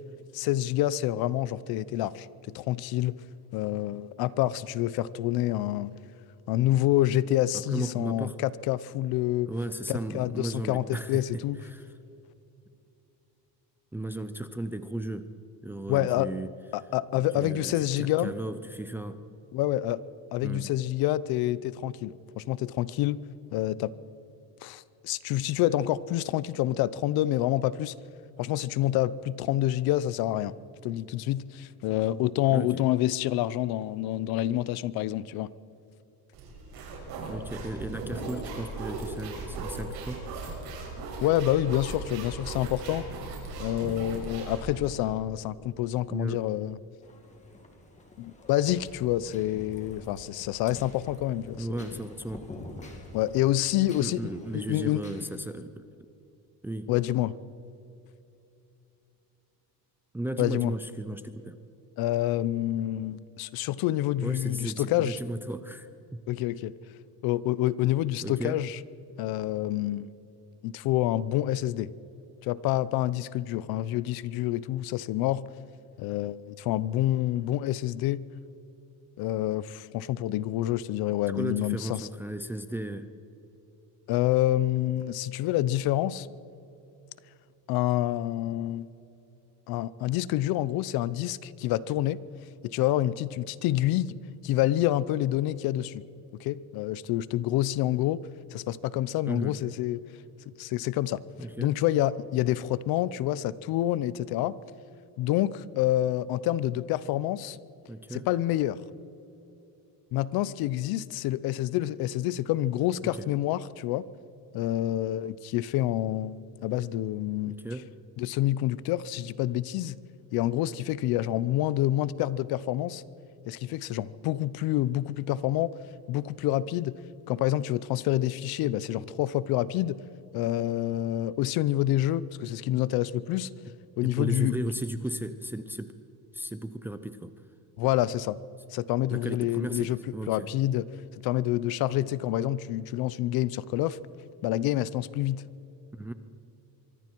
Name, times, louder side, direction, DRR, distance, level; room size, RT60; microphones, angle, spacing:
voice 1, 0.3-2.3 2.5-3.1 3.5-6.0 6.5-9.5 9.9-10.8 11.1-11.6 15.9-16.3 16.7-18.3 19.5-20.0 20.3-23.2 23.5-23.9 24.6-27.9 28.4-30.5 30.8-35.5 41.2-43.0 43.6-46.8 48.2-51.8 53.1-54.2 54.5-55.0 56.9-57.4 60.4-60.7 62.0-65.2 66.3-66.7 67.2-68.8 69.2-70.1 70.6-71.9 72.4-75.4 76.0-78.2 79.2-82.1 84.1-86.3 87.7-88.9 89.7-92.2 92.6-94.1 94.4-96.0 96.4-98.2 98.5-100.0 100.6-101.2 101.6-104.6 105.2-107.6 108.1-108.8 110.1-114.0 114.5-117.6 118.2-120.0 120.3-123.0 123.5-125.7 126.1-126.9 127.3-130.0 130.3-133.5 134.0-134.7 137.8-138.4 138.7-140.0 140.3-140.9 141.2-144.0 144.4-145.4, left 14 dB, 65° left, 19 dB, 0.7 m, -27 dB
voice 2, 7.7-8.4 9.5-11.9 13.9-15.3 15.6-16.5 17.3-19.2 20.4-20.7 32.5-32.9 37.3-40.2 46.1-46.4 51.6-52.5 54.0-55.9 56.6-56.9 60.1-61.6 64.2-66.2 68.2-68.6 81.3-83.1 99.3-99.6 101.4-101.8 107.9-108.3 113.0-113.3 117.5-117.9 134.0-135.9 136.3-137.3 139.1-140.5 145.9-146.1, right 1 dB, 5° right, 10 dB, 0.4 m, -35 dB
sound 1, 36.3-45.1, right 2 dB, 70° right, 6.8 m, -38 dB
sound 2, 47.0-55.3, left 2 dB, 20° left, 2.4 m, -48 dB
24.5 x 24.0 x 4.6 m, 2.8 s
cardioid pair, 175°, 39 cm